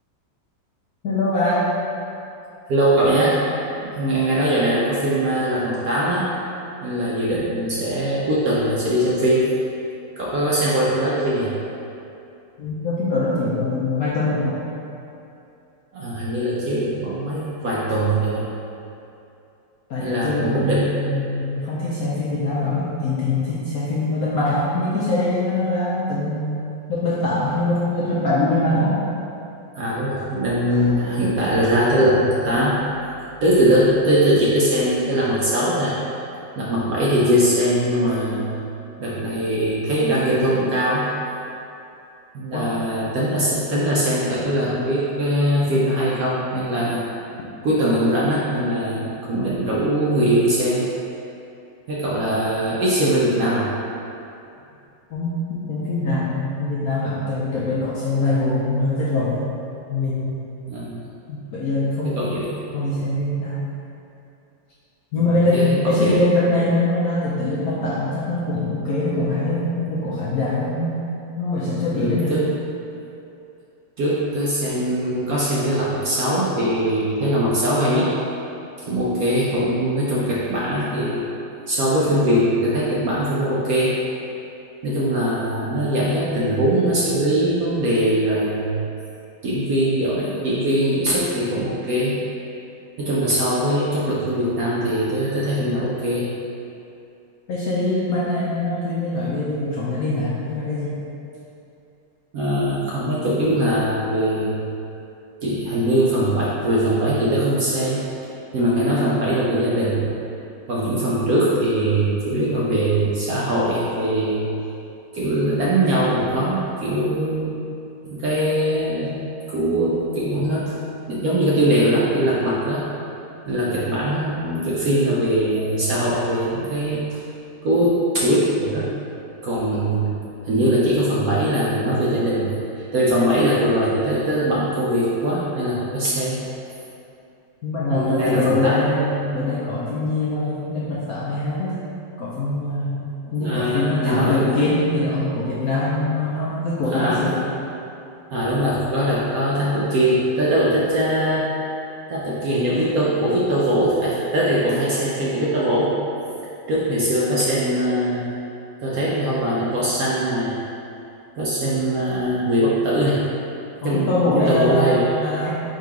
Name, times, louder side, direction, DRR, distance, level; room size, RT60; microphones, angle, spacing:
voice 1, 1.0-1.7 12.6-14.6 19.9-26.6 26.9-29.0 42.5-42.7 55.1-59.4 59.9-60.5 61.3-62.3 62.7-63.6 65.1-71.1 71.4-72.3 97.5-100.9 137.6-141.8 142.2-143.1 143.3-147.4 163.8-165.5, left 2 dB, 70° left, -7 dB, 0.9 m, -23 dB
voice 2, 2.7-3.4 3.9-6.3 6.8-9.5 10.2-11.6 15.9-18.5 20.0-20.9 29.7-32.8 33.4-36.0 36.6-38.5 39.0-41.1 42.3-47.0 47.6-50.9 51.9-53.7 60.7-61.0 62.0-62.6 65.1-65.2 65.5-66.2 71.9-72.5 74.0-78.1 78.8-81.2 81.7-84.0 84.8-88.8 89.4-92.2 93.0-96.3 102.3-104.6 105.4-108.0 108.5-110.1 110.7-114.5 115.1-117.6 118.0-119.1 119.5-120.7 121.1-122.9 123.5-127.2 127.6-128.9 129.4-130.1 130.4-136.4 137.9-138.8 143.2-144.4 146.8-147.4 148.3-151.5 152.1-155.9 156.7-158.3 158.8-160.6 161.4-163.2 163.8-165.0, right 1 dB, 70° right, -6 dB, 0.9 m, -21 dB
3.8 x 2.7 x 4.7 m, 2.7 s
omnidirectional pair, 2.0 m